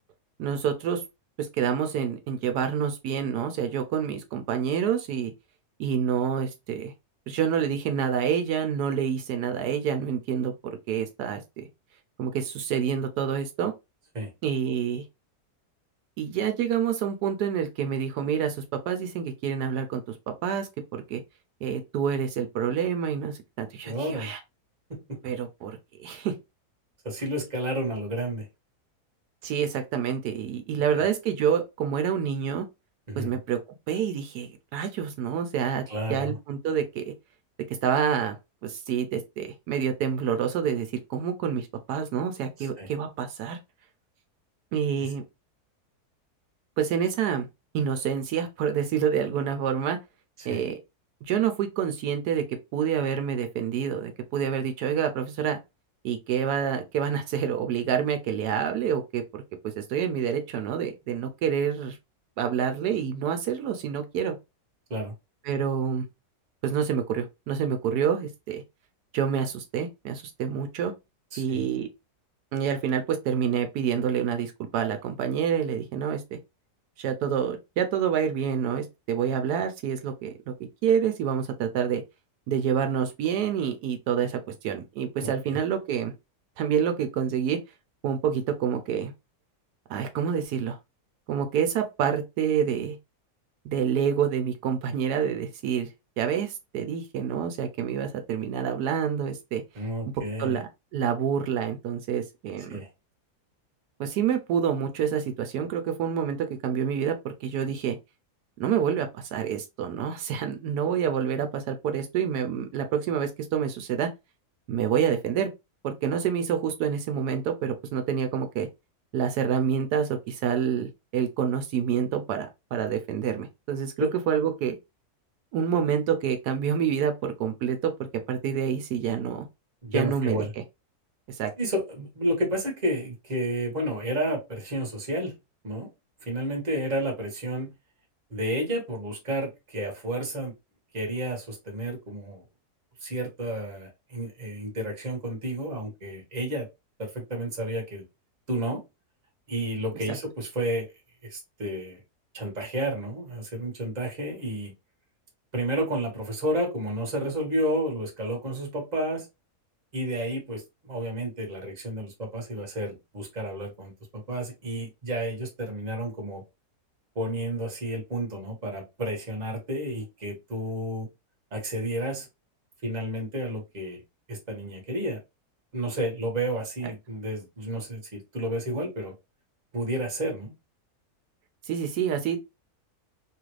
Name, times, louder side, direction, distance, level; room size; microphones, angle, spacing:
voice 1, 0.4-1.0 1.4-5.3 5.8-6.9 7.3-11.7 12.2-13.7 14.4-15.0 16.2-20.1 20.4-21.2 21.6-24.4 25.2-26.4 29.4-32.7 33.2-33.6 33.9-35.8 36.1-37.1 37.8-38.4 38.6-43.6 44.7-45.2 46.8-47.5 47.7-50.0 50.4-50.8 51.2-55.6 56.0-62.0 62.4-64.4 65.4-66.0 66.6-68.6 69.1-70.9 71.4-71.9 72.5-76.4 77.0-80.5 80.8-82.0 82.5-86.1 86.6-87.6 88.0-89.1 89.9-90.8 91.3-93.0 93.6-95.9 96.2-99.6 100.4-102.8 104.0-108.0 108.6-114.1 114.7-115.5 115.8-118.7 119.1-122.5 122.7-124.8 125.5-129.5 129.9-130.5 131.3-131.5 149.9-150.2 181.7-182.5, right 8 dB, 80° right, 1.1 m, -27 dB
voice 2, 23.8-24.3 24.9-25.2 27.0-28.5 33.1-33.4 35.9-36.3 42.6-42.9 50.4-50.6 64.9-65.1 71.3-71.6 85.2-85.6 99.7-100.6 102.7-102.9 124.0-124.1 129.8-130.5 131.6-135.3 135.6-135.9 136.2-137.7 138.3-140.5 140.9-142.4 143.0-146.7 147.0-148.0 148.5-148.8 149.5-150.9 151.3-152.0 152.3-154.7 155.5-159.3 159.9-166.4 167.1-171.1 171.5-172.3 172.8-174.0 174.3-175.2 175.7-179.1 179.7-180.5, right 1 dB, 30° right, 1.1 m, -31 dB
3.0 x 2.4 x 3.1 m
omnidirectional pair, 1.7 m